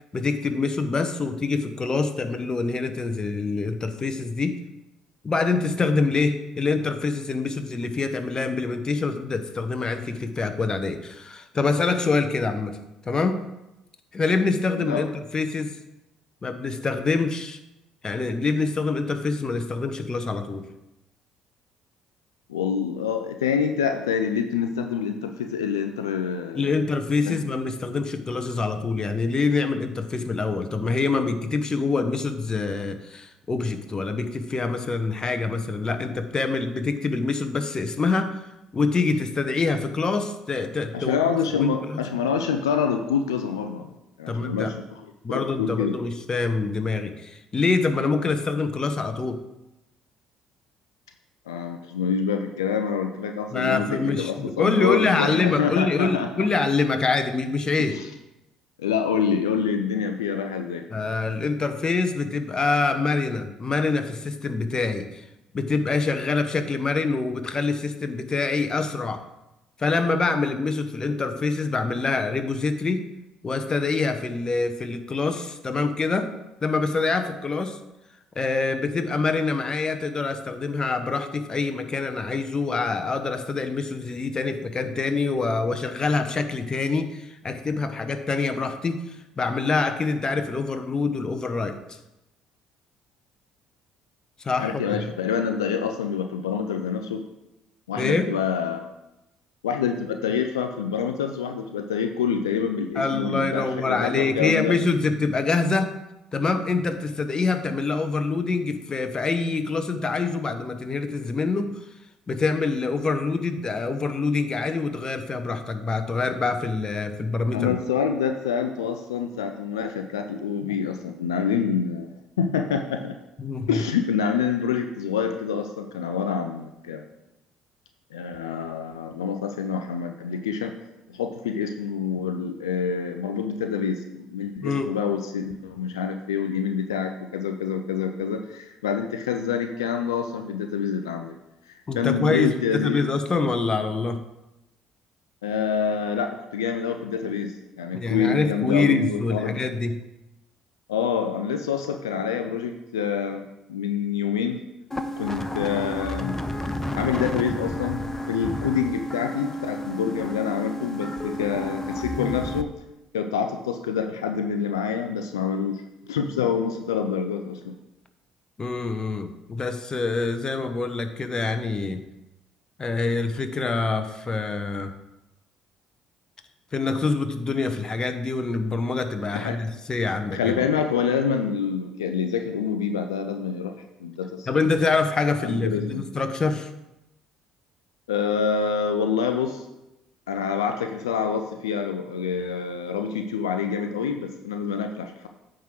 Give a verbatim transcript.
بتكتب ميثود بس، وتيجي في الكلاس تعمل له انهيرتنس للانترفيسز دي، وبعدين تستخدم ليه الانترفيسز الميثودز اللي فيها تعمل لها امبلمنتيشن وتبدا تستخدمها عادي، تكتب فيها اكواد عاديه. طب اسالك سؤال كده عامه، تمام؟ احنا ليه بنستخدم الانترفيسز ما بنستخدمش، يعني ليه بنستخدم انترفيسز ما نستخدمش كلاس على طول؟ والله تاني تاني ليه بنستخدم الانترفيس الانتر الانترفيسز ما بنستخدمش الكلاسز على طول؟ يعني ليه نعمل انترفيس من الاول؟ طب ما هي ما بيتكتبش جوه الميثودز اوبجكت ولا بيكتب فيها مثلا حاجه مثلا، لا انت بتعمل بتكتب الميثود بس اسمها وتيجي تستدعيها في كلاس عشان عشان ما نقعدش نكرر الكود كذا مره. طب ما انت برضه انت برضه مش فاهم دماغي ليه؟ طب ما انا ممكن استخدم كلاس على طول. ماليش بقى في الكلام، انا قلت لك اصلا مش قول لي قول لي هعلمك، قول لي قول لي قول لي اعلمك عادي مش عيب. لا قول لي قول لي الدنيا فيها رايحه ازاي. آه الانترفيس بتبقى مرنه مرنه في السيستم بتاعي، بتبقى شغاله بشكل مرن وبتخلي السيستم بتاعي اسرع. فلما بعمل الميثود في الانترفيسز بعمل لها ريبوزيتري واستدعيها في ال في الكلاس، تمام كده؟ لما بستدعيها في الكلاس بتبقى مرنه معايا، تقدر استخدمها براحتي في اي مكان انا عايزه، اقدر استدعي الميثودز دي تاني في مكان تاني واشغلها بشكل تاني، اكتبها بحاجات تانيه براحتي، بعمل لها اكيد انت عارف الاوفرلود والاوفر رايت، صح؟ تقريبا التغيير اصلا بيبقى في البارامترز نفسه، واحده إيه؟ بتبقى واحده بتبقى التغيير فيها في البارامترز، وواحده بتبقى التغيير كله تقريبا بالاسم. الله ينور عليك، هي ميثودز بتبقى جاهزه، تمام؟ انت بتستدعيها بتعمل لها اوفرلودنج في, في اي كلاس انت عايزه، بعد ما تنهرتز منه بتعمل اوفرلودد اوفرلودنج عادي وتغير فيها براحتك بقى، تغير بقى في في البارامتر. السؤال ده اتسالته اصلا ساعه المناقشه بتاعت الاو بي، اصلا كنا عاملين كنا عاملين بروجكت صغير كده، اصلا كان عباره عن اللهم صل على محمد ابلكيشن تحط فيه الاسم مربوط بالداتابيز من بقى ومش عارف ايه والايميل بتاعك وكذا وكذا وكذا وكذا، بعدين تخزن الكلام ده اصلا في الداتابيز اللي عندك. انت كويس في الداتابيز اصلا ولا على الله؟ آه لا كنت جامد قوي في الداتابيز، يعني يعني عارف كويريز والحاجات دي. اه انا لسه اصلا كان عليا بروجكت آه من يومين، كنت آه عامل داتابيز اصلا في الكودنج بتاعتي بتاعت البرجر اللي انا عملته، بس كسيكوال نفسه كنت عاطي التاسك ده لحد من اللي معايا بس ما عملوش بسبب نص ثلاث درجات اصلا. امم بس زي ما بقول لك كده، يعني هي الفكره في في انك تظبط الدنيا في الحاجات دي، وان البرمجه تبقى حاجه اساسيه عندك. خلي بالك هو لازم اللي يذاكر ام بي بعدها لازم يروح الداتا. طب انت تعرف حاجه في الداتا ستراكشر؟ أه والله بص، انا هبعت لك رساله على الواتس فيها رابط يوتيوب عليه جامد قوي، بس انا لازم اقفل عشان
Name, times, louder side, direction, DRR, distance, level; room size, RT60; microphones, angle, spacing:
voice 1, 0.1-4.6 5.2-12.8 13.0-13.4 14.1-15.8 16.4-17.6 18.0-20.7 26.5-38.4 38.7-42.0 44.3-44.7 45.2-49.4 53.5-58.0 60.9-65.2 65.5-69.2 69.8-73.0 73.4-76.3 76.6-77.8 78.3-91.8 94.4-95.0 98.0-98.3 102.9-105.9 106.3-111.8 112.3-117.8 123.4-123.8 134.6-134.9 141.9-144.2 147.9-150.0 168.6-172.0 172.8-174.9 176.7-180.7 184.5-186.7, left 4 dB, 35° left, 8 dB, 1.0 m, -25 dB
voice 2, 14.7-15.0 22.5-26.7 27.2-27.4 40.9-43.9 44.2-44.8 45.3-46.0 51.5-56.5 57.9-58.1 58.8-60.9 94.6-97.2 97.9-98.9 99.6-104.7 117.5-122.1 122.4-123.1 123.7-127.0 128.1-130.7 131.1-141.3 141.7-143.0 145.4-149.6 150.9-153.4 153.7-154.6 155.2-156.4 156.9-162.7 163.1-165.8 166.1-167.8 179.3-179.6 180.3-183.7 184.0-184.5 185.4-186.0 188.1-189.6 190.3-195.3, left 7 dB, 85° left, 7 dB, 0.4 m, -26 dB
sound 1, 154.9-162.6, left 1 dB, 15° left, 0.7 m, -31 dB
9.2 x 3.8 x 6.1 m, 0.92 s
hypercardioid pair, 55°, 2 cm